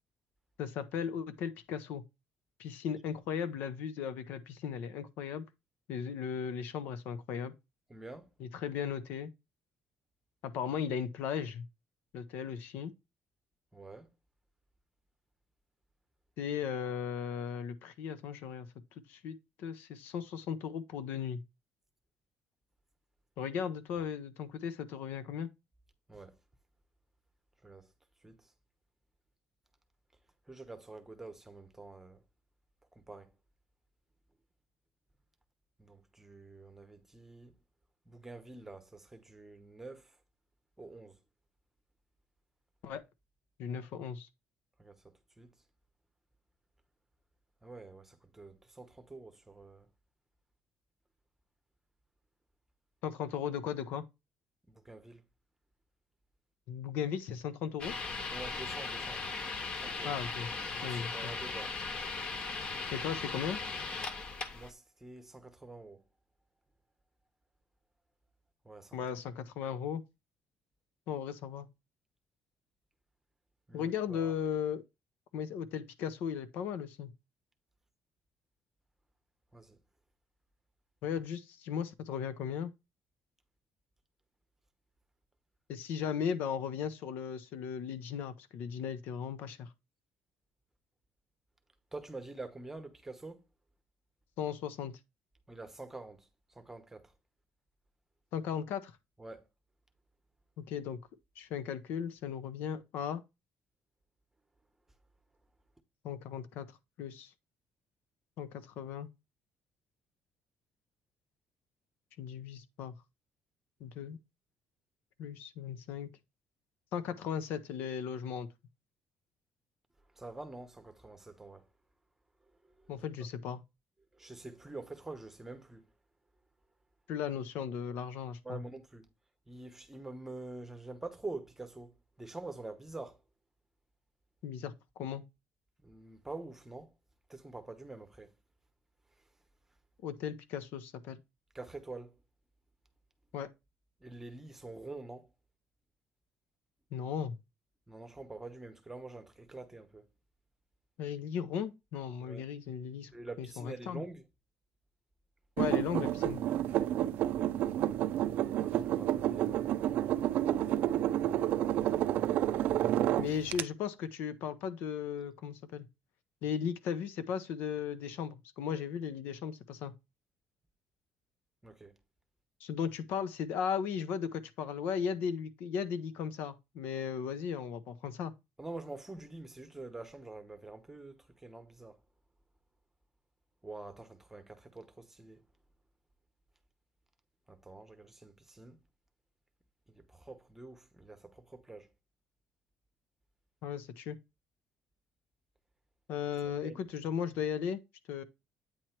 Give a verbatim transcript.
Ça s'appelle Hôtel Picasso. Piscine incroyable, la vue avec la piscine, elle est incroyable. Les, le- les chambres, elles sont incroyables. Combien? Il est très bien noté. Apparemment, il a une plage, l'hôtel aussi. Ouais. C'est euh, le prix, attends, je regarde ça tout de suite. C'est cent soixante euros pour deux nuits. Regarde, toi, de ton côté, ça te revient à combien? Ouais. Je regarde ça tout de suite. Je regarde sur Agoda aussi en même temps euh, pour comparer. Donc du, on avait dit Bougainville là, ça serait du neuf au onze. Ouais, du neuf au onze. Je regarde ça tout de suite. Ah ouais, ouais, ça coûte euh, deux cent trente euros sur, euh, cent trente euros de quoi, de quoi? Bougainville. Bougainville, c'est cent trente euros? Ouais, deux cents, deux cents. trente Ah, euros. ok. Oui. Sur euh, Agoda. Et toi, c'est combien? Moi c'était cent quatre-vingts euros. Ouais, Ouais, cent quatre-vingts. cent quatre-vingts euros. En vrai, ça va. Donc Regarde, voilà. euh, comment il s'appelle, Hôtel Picasso, il est pas mal aussi. Vas-y. Regarde juste, dis-moi, ça te revient à combien? Et si jamais, ben, on revient sur le, sur le l'Egina, parce que l'Egina, il était vraiment pas cher. Toi tu m'as dit il est à combien le Picasso? cent soixante. Il est à cent quarante, cent quarante-quatre. cent quarante-quatre. Ouais. Ok, donc je fais un calcul, ça nous revient à cent quarante-quatre plus cent quatre-vingts. Tu divises par deux plus vingt-cinq. cent quatre-vingt-sept les logements en tout. Ça va, non? cent quatre-vingt-sept en vrai. En fait, je sais pas. Je sais plus, en fait, je crois que je sais même plus. Plus la notion de l'argent, là, je Ouais, crois. moi non plus. Il, il me, me- j'aime pas trop Picasso. Les chambres, elles ont l'air bizarres. Bizarre pour comment? Hmm, Pas ouf, non? Peut-être qu'on parle pas du même après. Hôtel Picasso, ça s'appelle. Quatre étoiles. Ouais. Et les lits, ils sont ronds, non? Non. Non, non, je crois qu'on parle pas du même, parce que là, moi, j'ai un truc éclaté un peu. Les lits ronds? Non, moi, Ouais. les lits, les lits, Et la ils sont piscine, elle est rectangles. longue. Ouais, elle est longue, la piscine. Mais je, je pense que tu parles pas de... Comment ça s'appelle? Les lits que t'as vus, c'est pas ceux de, des chambres. Parce que moi, j'ai vu les lits des chambres, c'est pas ça. Ok. Ce dont tu parles, c'est... Ah oui, je vois de quoi tu parles. Ouais, il y a des lits, il y a des lits comme ça. Mais euh, vas-y, on va pas prendre ça. Ah non, moi, je m'en fous du lit, mais c'est juste euh, la chambre, genre, elle m'avait un peu truqué, non? Bizarre. Ouah, attends, je viens de trouver un quatre étoiles trop stylé. Attends, je regarde juste, c'est une piscine. Il est propre de ouf. Il a sa propre plage. Ah ouais, ça tue. Ça Euh, s'appelle. écoute, je dois- moi, je dois y aller. Je te,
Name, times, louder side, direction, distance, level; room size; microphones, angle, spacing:
voice 1, 0.6-2.0 2.6-5.4 5.9-7.5 8.4-9.3 10.4-11.6 12.1-12.9 16.4-18.7 19.1-21.4 23.4-25.5 42.8-43.0 43.6-44.3 53.0-54.0 56.7-57.9 60.0-60.5 60.8-61.1 62.9-63.6 68.9-70.0 71.1-71.7 73.7-74.8 75.3-77.1 81.0-82.7 85.7-89.7 94.4-94.9 98.3-98.9 100.6-101.0 101.4-103.2 106.0-106.7 107.0-107.3 108.4-109.1 112.2-112.9 113.8-114.2 115.2-116.1 116.9-118.5 122.9-123.6 127.1-128.6 134.4-135.2 140.0-141.2 143.3-143.5 146.9-147.4 151.0-153.1 153.4-154.0 155.6-156.4 163.2-165.9 166.4-169.9 172.6-178.3 193.6-194.2 196.1-197.8 198.1-198.2, left 8 dB, 80° left, 0.7 m, -36 dB
voice 2, 7.9-8.3 13.7-14.1 24.0-24.1 26.1-26.4 27.6-27.9 28.2-28.5 30.5-32.2 32.9-33.3 35.8-37.5 38.1-40.2 40.8-41.2 44.8-45.5 47.6-49.9 54.7-55.2 58.3-59.3 59.7-60.2 60.8-61.8 64.5-66.0 68.6-69.0 73.7-74.3 79.5-79.8 91.9-93.5 95.5-97.1 99.2-99.5 120.1-121.7 122.6-123.3 124.1-125.9 128.4-129.1 129.5-133.2 135.8-136.9 137.3-138.4 141.5-142.2 144.0-145.3 147.9-150.1 152.3-152.4 153.1-154.2 158.6-159.6 163.0-163.4 171.6-172.0 178.6-182.0 183.6-185.4 187.5-188.8 189.9-191.9 196.6-196.8, right 2 dB, 10° right, 1.0 m, -47 dB
sound 1, 57.8-64.7, left 4 dB, 35° left, 1.0 m, -38 dB
sound 2, 155.6-163.6, right 12 dB, 65° right, 0.3 m, -30 dB
8.8 x 3.0 x 4.4 m
cardioid pair, 140°, 3 cm